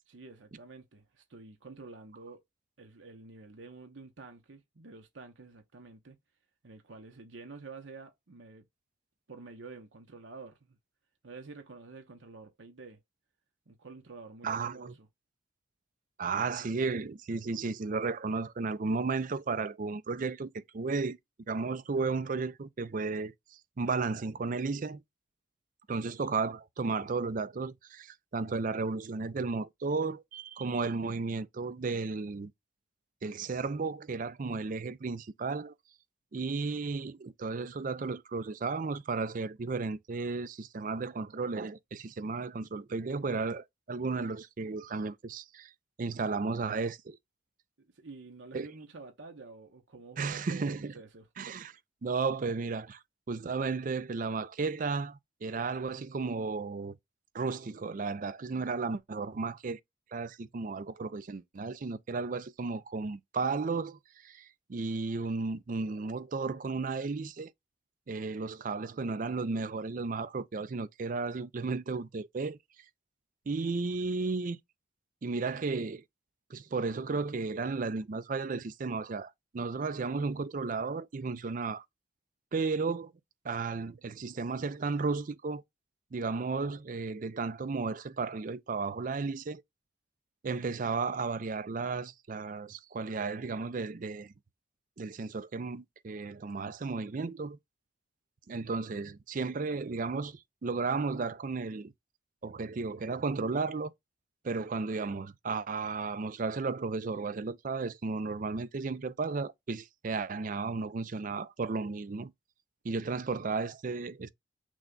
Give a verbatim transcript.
Sí, exactamente. Estoy controlando el, el nivel de un, de un tanque, de dos tanques exactamente, en el cual ese lleno se vacía me- por medio de un controlador. No sé si reconoces el controlador Payde, un controlador muy Ah, famoso. ah, sí, eh, sí, sí, sí, sí lo reconozco. En algún momento para algún proyecto que tuve, digamos, tuve un proyecto que fue un balancín con hélice. Entonces tocaba tomar todos los datos, tanto de las revoluciones del motor como del movimiento del, del servo, que era como el eje principal, y todos esos datos los procesábamos para hacer diferentes sistemas de control. El, el sistema de control P I D fuera alguno de los que también pues instalamos a este. ¿Y no le dio mucha batalla o, o cómo fue todo el proceso? No, pues mira, justamente pues la maqueta era algo así como rústico, la verdad pues no era la mejor maqueta así como algo profesional, sino que era algo así como con palos y un, un motor con una hélice. Eh, los cables pues no eran los mejores, los más apropiados, sino que era simplemente U T P. Y, y mira que, pues por eso creo que eran las mismas fallas del sistema. O sea, nosotros hacíamos un controlador y funcionaba, pero al el sistema ser tan rústico, digamos, eh, de tanto moverse para arriba y para abajo la hélice, empezaba a variar las, las cualidades, digamos, de, de- del sensor que, que tomaba este movimiento. Entonces, siempre, digamos, lográbamos dar con el objetivo, que era controlarlo, pero cuando íbamos a mostrárselo al profesor o a hacerlo otra vez, como normalmente siempre pasa, pues se dañaba o no funcionaba por lo mismo. Y yo transportaba este,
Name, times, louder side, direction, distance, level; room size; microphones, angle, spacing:
voice 1, 0.1-2.4 2.8-6.2 6.6-8.7 9.3-10.8 11.2-13.0 13.7-15.1 47.8-51.3, right 3 dB, 70° right, 0.8 m, -49 dB
voice 2, 14.4-14.9 16.2-21.2 21.5-25.0 25.9-32.5 33.2-35.7 36.3-45.7 46.0-47.2 48.5-48.7 50.2-50.9 51.4-53.0 53.3-57.0 57.3-59.8 60.1-67.5 68.1-72.6 73.5-74.6 75.2-76.0 76.5-81.8 82.5-83.1 83.4-85.6 86.1-89.6 90.4-94.3 95.0-97.6 98.5-101.9 102.4-103.9 104.4-112.3 112.8-114.3, right 4 dB, 40° right, 0.4 m, -34 dB
6.2 x 2.2 x 3.9 m
head